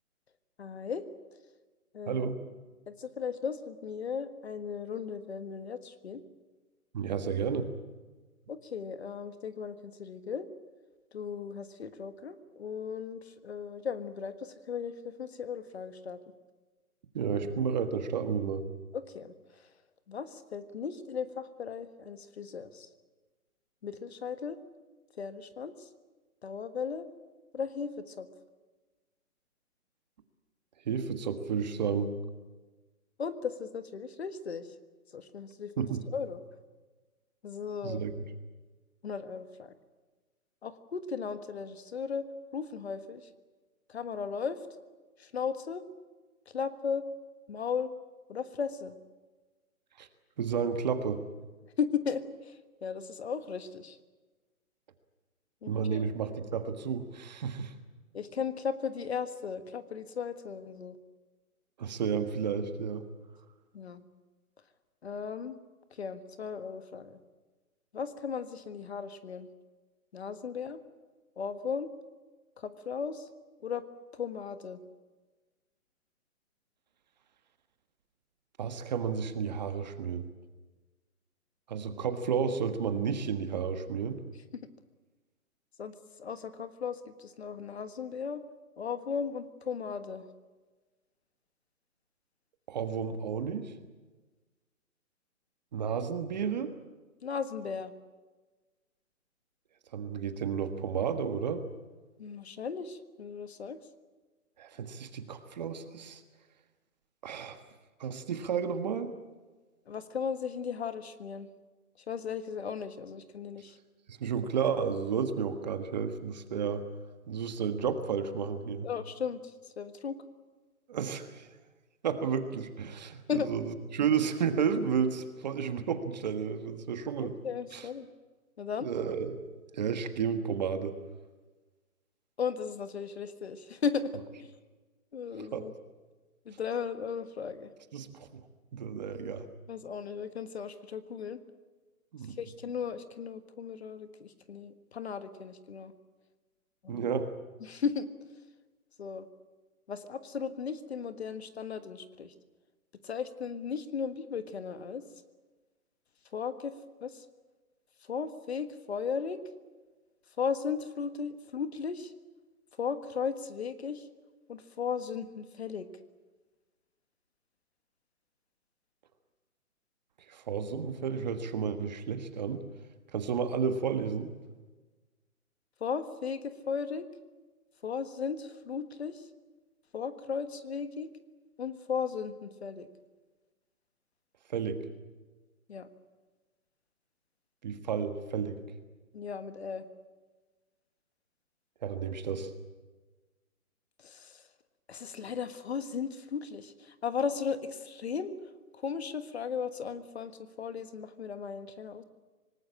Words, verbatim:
Hi, äh, Hallo. hättest du vielleicht Lust mit mir eine Runde Wer wird Millionär zu spielen? Ja, sehr gerne. Okay, ähm, ich denke mal, du kennst die Regel. Du hast vier Joker und äh, ja, wenn du bereit bist, dann können wir gleich mit der fünfzig-Euro-Frage starten. Ja, ich bin bereit, dann starten wir mal. Okay, was fällt nicht in den Fachbereich eines Friseurs? Mittelscheitel, Pferdeschwanz, Dauerwelle oder Hefezopf? Hefezopf, würde ich sagen. Und das ist natürlich richtig. So schnell hast du die fünfzig Euro. So, Sehr gut. hundert-Euro-Frage. Auch gut gelaunte Regisseure rufen häufig: Kamera läuft, Schnauze, Klappe, Maul oder Fresse. Ich würde sagen Klappe. Ja, das ist auch richtig. Immer nehme Okay. ich, mach die Klappe zu. Ich kenne Klappe die erste, Klappe die zweite und so. Achso, ja, vielleicht, ja. Ja. Ähm, okay, zweihundert-Euro-Frage. Was kann man sich in die Haare schmieren? Nasenbär, Ohrwurm, Kopflaus oder Pomade? Was kann man sich in die Haare schmieren? Also Kopflaus sollte man nicht in die Haare schmieren. Sonst außer Kopflaus gibt es noch Nasenbär, Ohrwurm und Pomade. Ohrwurm auch nicht. Nasenbeere? Nasenbär. Dann geht ja nur noch Pomade, oder? Hm, wahrscheinlich, wenn du das sagst. Wenn es nicht die Kopflaus ist. Was ist die Frage nochmal? Was kann man sich in die Haare schmieren? Ich weiß ehrlich gesagt auch nicht, also ich kann dir nicht. Ist mir schon klar, also soll es mir auch gar nicht helfen. Das wäre, du wirst deinen Job falsch machen hier. Oh, stimmt, das wäre Betrug. Also, ja, wirklich. Also, schön, dass du mir helfen willst. Mach ich im Glockenstein, das wäre Schummel. Okay, schade. Na dann. Äh, ja, ich gehe mit Pomade. Und das ist natürlich richtig. Also, die dreihundert-Euro-Frage. Das ist Pomade, na egal. Weiß auch nicht, wir können es ja auch später googeln. Ich, ich kenne nur, ich kenne nur Pomerade, ich kenne, nee, Panade kenne ich genau. Ja, So, was absolut nicht dem modernen Standard entspricht, bezeichnen nicht nur Bibelkenner als vorgef was? Vorfegfeuerig, vorsintflutlich, vorkreuzwegig und vorsündenfällig. okay, Vorsummenfällig hört sich schon mal nicht schlecht an. Kannst du nochmal alle vorlesen? Vorfegefeurig, vorsintflutlich, vorkreuzwegig und vorsündenfällig. Fällig. Ja, Wie Fall, fällig. ja, mit Ä. Ja, dann nehme ich das. Es ist leider vorsintflutlich. Aber war das so eine extrem komische Frage, war zu allem, vor allem zum Vorlesen, machen wir da mal einen kleinen Aus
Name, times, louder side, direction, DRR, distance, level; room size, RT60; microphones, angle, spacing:
voice 1, 0.6-1.1 1.9-2.3 2.9-6.2 8.5-10.5 11.1-16.2 18.9-19.6 20.1-22.9 23.8-24.6 25.2-25.9 26.4-27.1 27.5-28.3 33.2-34.7 35.1-35.9 36.1-36.4 37.4-38.0 39.0-39.7 40.6-43.3 43.9-44.6 45.2-45.8 46.5-47.1 47.5-47.9 48.3-48.9 51.8-54.0 55.6-56.1 58.1-61.0 63.7-64.0 65.0-65.6 65.9-67.2 67.9-69.5 70.1-70.8 71.4-71.9 72.6-73.3 73.6-73.9 74.1-74.8 85.8-88.4 88.8-90.2 97.2-97.9 102.2-103.8 109.9-111.5 112.1-113.8 118.8-120.2 123.3-123.5 127.2-128.1 128.6-128.9 132.4-134.1 134.4-134.5 135.1-135.7 136.4-137.7 139.7-141.4 142.4-145.9 146.8-147.1 147.6-148.1 149.0-149.3 149.9-152.3 153.0-155.0 156.3-156.7 157.0-157.2 158.1-159.4 160.4-162.1 162.8-164.1 164.5-165.9 175.8-177.1 177.8-179.3 179.9-181.1 181.6-182.9 185.7-185.9 189.1-189.8 194.0-194.5 194.9-198.3 198.7-200.3 200.6-202.0, left 6 dB, 45° left, 11 dB, 1.6 m, -36 dB
voice 2, 2.1-2.4 6.9-7.7 17.1-18.6 30.8-32.1 35.8-36.0 37.8-38.1 50.0-50.1 50.4-51.2 55.7-57.7 61.8-63.1 78.6-80.2 81.7-84.2 92.7-93.7 95.7-96.7 99.9-101.6 104.6-106.2 107.2-107.6 108.0-109.1 114.1-116.8 117.3-118.9 120.9-121.5 122.0-127.3 127.7-127.8 128.8-129.4 129.7-130.9 135.5-135.6 137.9-138.4 138.7-139.5 142.1-142.4 146.9-147.3 170.3-172.6 173.1-174.3 184.5-184.8 187.6-188.6 191.8-192.5, right 6 dB, 30° right, 8 dB, 1.5 m, -32 dB
26.0 x 19.5 x 8.7 m, 1.3 s
hypercardioid pair, 160°, 44 cm